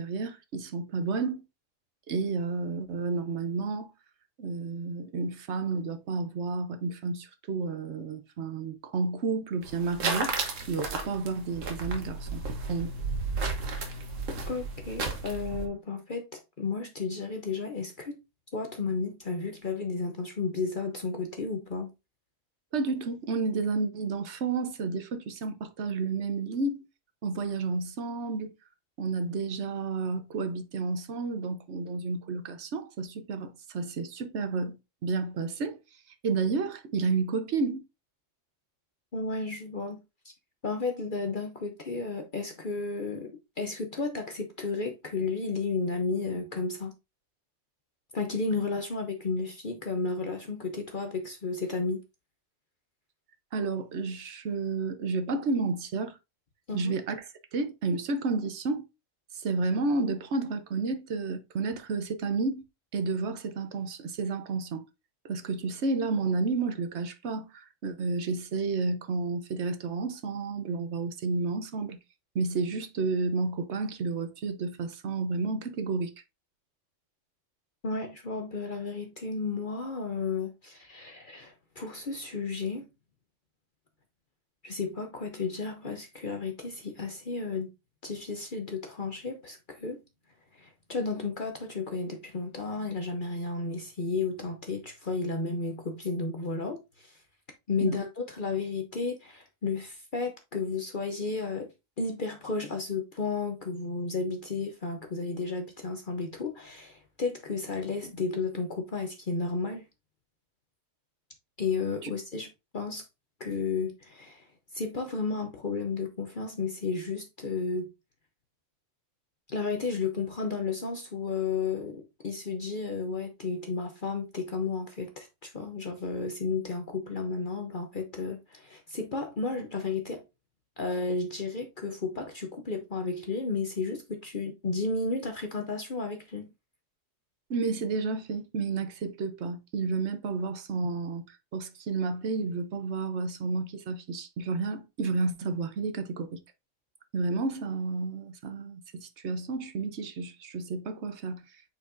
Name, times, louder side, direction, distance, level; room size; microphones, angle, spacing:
voice 1, 0.0-1.4 2.1-3.9 4.4-10.3 10.7-12.4 12.7-12.9 22.7-26.9 27.2-28.5 29.0-35.8 36.2-37.8 53.5-56.2 56.7-58.8 59.3-62.6 62.9-64.8 65.2-72.0 72.3-76.1 97.8-98.0 112.0-112.1 137.5-146.4 147.1-151.4, right 4 dB, 65° right, 1.1 m, -31 dB
sound 1, 9.6-15.7, right 4 dB, 85° right, 1.5 m, -33 dB
voice 2, 14.5-18.2 18.5-21.9 39.1-40.3 40.6-46.9 48.1-52.0 56.7-56.9 77.8-82.9 84.6-87.7 88.0-90.0 90.5-97.2 97.7-101.7 102.0-109.8 111.6-112.5 112.7-113.0 113.4-114.5 114.7-117.9 119.5-130.2 130.8-136.5, left 4 dB, 45° left, 1.0 m, -33 dB
8.2 x 4.5 x 2.6 m
omnidirectional pair, 1.3 m